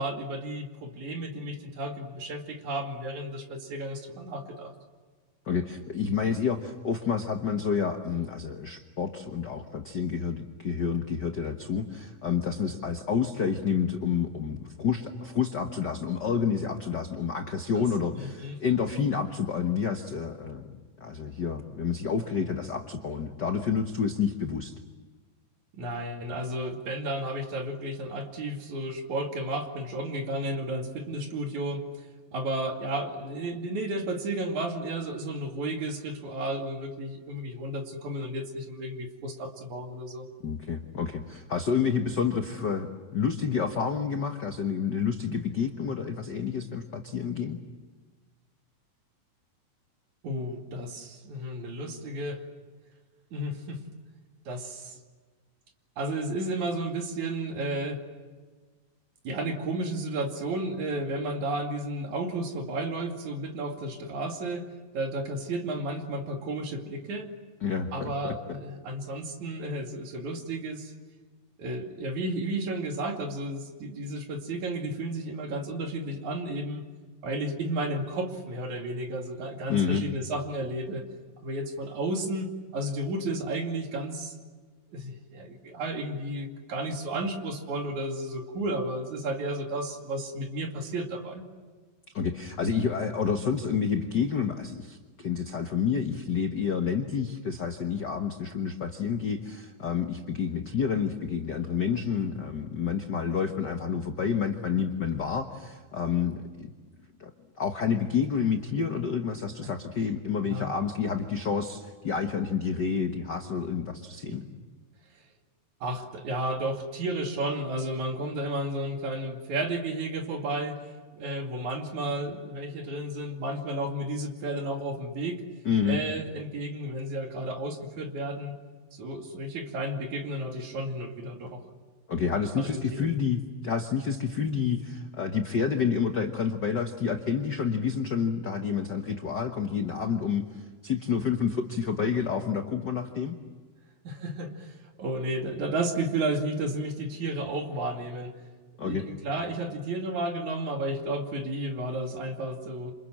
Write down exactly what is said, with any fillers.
mal über die Probleme, die mich den Tag über beschäftigt haben, während des Spaziergangs drüber nachgedacht. Okay, ich meine jetzt eher, oftmals hat man so ja, also Sport und auch Spazieren gehört, gehört, gehört ja dazu, dass man es als Ausgleich nimmt, um, um Frust, Frust abzulassen, um Ärgernisse abzulassen, um Aggression oder Endorphin abzubauen. Wie heißt also hier, wenn man sich aufgeregt hat, das abzubauen. Dafür nutzt du es nicht bewusst. Nein, also wenn, dann habe ich da wirklich dann aktiv so Sport gemacht, bin joggen gegangen oder ins Fitnessstudio. Aber ja, ne, ne, der Spaziergang war schon eher so, so ein ruhiges Ritual, um wirklich irgendwie runterzukommen und jetzt nicht, um irgendwie Frust abzubauen oder so. Okay, okay. Hast du irgendwelche besondere äh, lustige Erfahrungen gemacht? Also eine, eine lustige Begegnung oder etwas Ähnliches beim Spazierengehen? Oh, das, mhm, eine lustige, mhm, das, also es ist immer so ein bisschen, äh, ja, eine komische Situation, äh, wenn man da an diesen Autos vorbeiläuft, so mitten auf der Straße, da, da kassiert man manchmal ein paar komische Blicke, Ja. aber äh, ansonsten äh, so, so lustiges, äh, ja, wie, wie ich schon gesagt habe, so das, die, diese Spaziergänge, die fühlen sich immer ganz unterschiedlich an, eben weil ich in meinem Kopf mehr oder weniger so ga- ganz verschiedene Mhm. Sachen erlebe. Aber jetzt von außen, also die Route ist eigentlich ganz, ja, irgendwie gar nicht so anspruchsvoll oder es ist so cool, aber es ist halt eher so das, was mit mir passiert dabei. Okay, also ich, äh, oder sonst irgendwelche Begegnungen, also ich kenne es jetzt halt von mir, ich lebe eher ländlich, das heißt, wenn ich abends eine Stunde spazieren gehe, ähm, ich begegne Tieren, ich begegne anderen Menschen, ähm, manchmal läuft man einfach nur vorbei, manchmal nimmt man wahr. Ähm, auch keine Begegnungen mit Tieren oder irgendwas, dass du sagst, okay, immer wenn ich da abends gehe, habe ich die Chance, die Eichhörnchen, die Rehe, die Hasen oder irgendwas zu sehen. Ach, d- ja, doch, Tiere schon. Also man kommt da immer an so einem kleinen Pferdegehege vorbei, äh, wo manchmal welche drin sind. Manchmal laufen mir diese Pferde noch auf dem Weg Mhm. äh, entgegen, wenn sie ja gerade ausgeführt werden. So, solche kleinen Begegnungen hatte ich schon hin und wieder doch. Okay, hattest nicht das Definitiv. Gefühl, die, hast nicht das Gefühl, die, äh, die Pferde, wenn du immer da dran vorbeiläufst, die erkennen die schon, die wissen schon, da hat jemand sein Ritual, kommt jeden Abend um siebzehn Uhr fünfundvierzig vorbeigelaufen, da gucken wir nach dem. Oh nee, da das Gefühl hatte ich nicht, dass mich die Tiere auch wahrnehmen. Okay. Äh, klar, ich habe die Tiere wahrgenommen, aber ich glaube, für die war das einfach so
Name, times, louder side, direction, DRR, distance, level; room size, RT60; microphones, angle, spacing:
voice 1, 0.0-4.7 17.8-17.9 18.1-18.6 25.7-31.8 32.3-40.3 50.2-52.4 53.3-53.8 54.5-55.0 56.0-58.0 59.2-64.7 64.9-67.3 67.9-70.9 71.6-76.8 77.2-81.1 81.4-82.5 82.7-84.3 84.9-91.4 109.6-109.7 110.4-110.7 114.3-114.4 115.8-120.8 121.1-125.4 125.9-128.5 128.9-131.6 132.5-133.1 144.1-148.3 148.8-152.9, right 1 dB, 60° right, 3 dB, 3.8 m, -32 dB
voice 2, 5.5-20.7 21.0-24.7 40.4-47.6 67.6-68.6 79.7-80.0 92.1-106.7 107.2-107.3 107.6-114.4 125.6-126.0 132.1-140.4 140.8-143.4 148.8-149.0, left 6 dB, 65° left, 5 dB, 1.0 m, -29 dB
27.5 x 27.5 x 7.6 m, 1.4 s
omnidirectional pair, 3.9 m